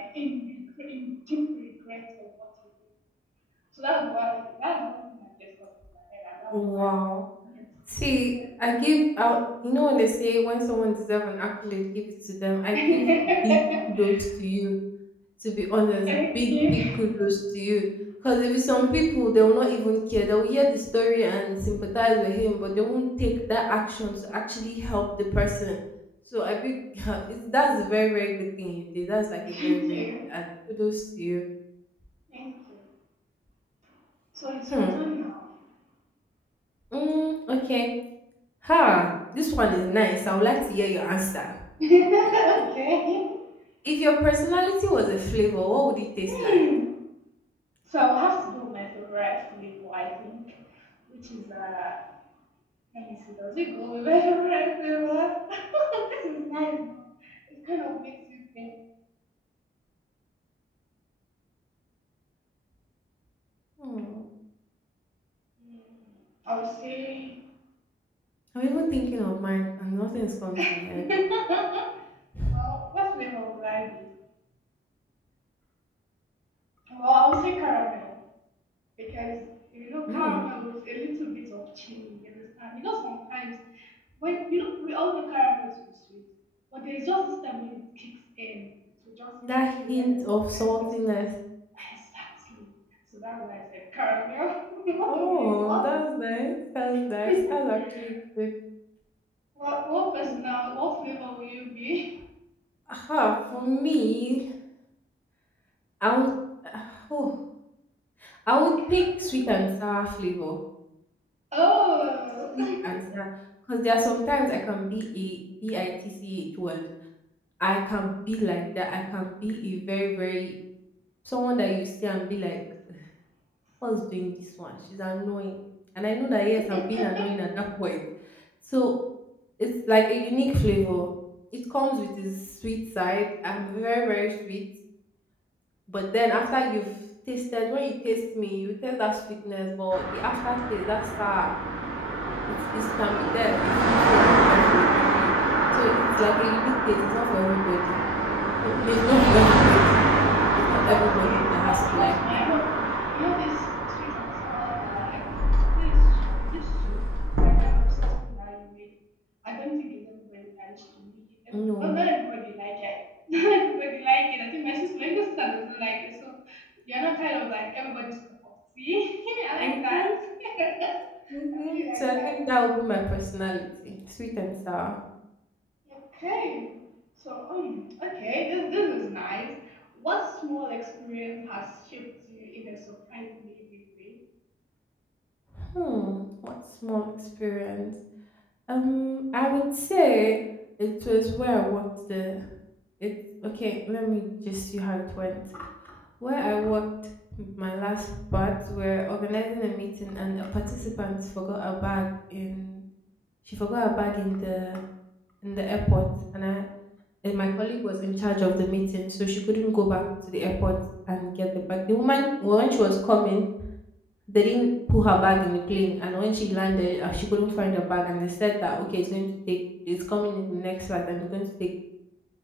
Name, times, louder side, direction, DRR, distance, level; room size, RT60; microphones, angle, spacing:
voice 1, 0.0-2.3 3.7-5.2 6.1-6.9 7.5-7.6 12.7-14.1 16.1-17.0 29.5-30.3 32.3-32.8 34.3-35.5 41.8-43.4 46.2-46.9 47.9-50.6 51.1-52.0 52.9-57.4 57.6-58.7 65.6-65.8 66.4-67.3 70.5-71.9 72.5-74.1 76.9-78.1 79.0-79.4 79.7-83.9 84.2-85.7 86.1-86.2 86.7-88.1 88.4-88.7 89.2-89.3 89.8-90.1 90.5-90.6 91.7-92.7 93.1-95.8 97.2-97.4 97.9-98.1 99.6-102.1 108.9-109.0 111.5-112.8 126.7-127.3 150.7-152.6 153.1-157.0 157.4-157.8 158.1-158.9 159.4-161.2 161.5-163.0 163.3-168.1 168.8-170.0 170.4-171.0 171.3-172.3 175.9-176.8 177.2-182.0 182.3-182.7 183.1-184.1, equal, 35° right, -3 dB, 1.4 m, -28 dB
voice 2, 6.5-7.2 7.9-8.3 8.6-9.4 9.6-13.1 13.4-13.6 14.0-14.7 15.4-17.8 18.2-25.8 26.3-30.0 30.3-31.4 34.7-35.0 36.9-37.9 38.6-41.6 43.8-46.6 63.8-64.2 68.5-71.0 72.3-72.6 80.1-80.5 89.4-91.3 95.1-98.5 100.1-100.4 102.9-104.4 106.0-106.3 106.7-107.3 108.2-110.6 112.5-113.3 113.7-116.8 117.6-120.5 121.2-122.6 122.9-123.0 123.8-125.6 125.9-128.0 128.7-128.9 129.6-131.1 131.7-132.3 132.6-134.6 135.9-136.9 137.3-141.5 142.7-145.3 145.7-148.0 148.6-150.0 150.6-152.1 161.5-162.0 169.6-170.1 171.3-175.0 185.6-186.5 186.8-187.0 187.4-187.9 188.7-190.4 190.8-191.8 192.1-192.5 193.0-193.1 193.4-196.8 197.4-202.8 203.5-204.8 205.4-206.0 206.3-206.6 207.2-210.7 211.1-213.4 214.3-219.6 219.9-221.7, equal, 10° left, -1 dB, 1.1 m, -26 dB
sound 1, 139.9-158.1, right 2 dB, 80° right, 0.8 m, -23 dB
4.0 x 2.9 x 3.8 m, 0.82 s
wide cardioid pair, 55°, 21 cm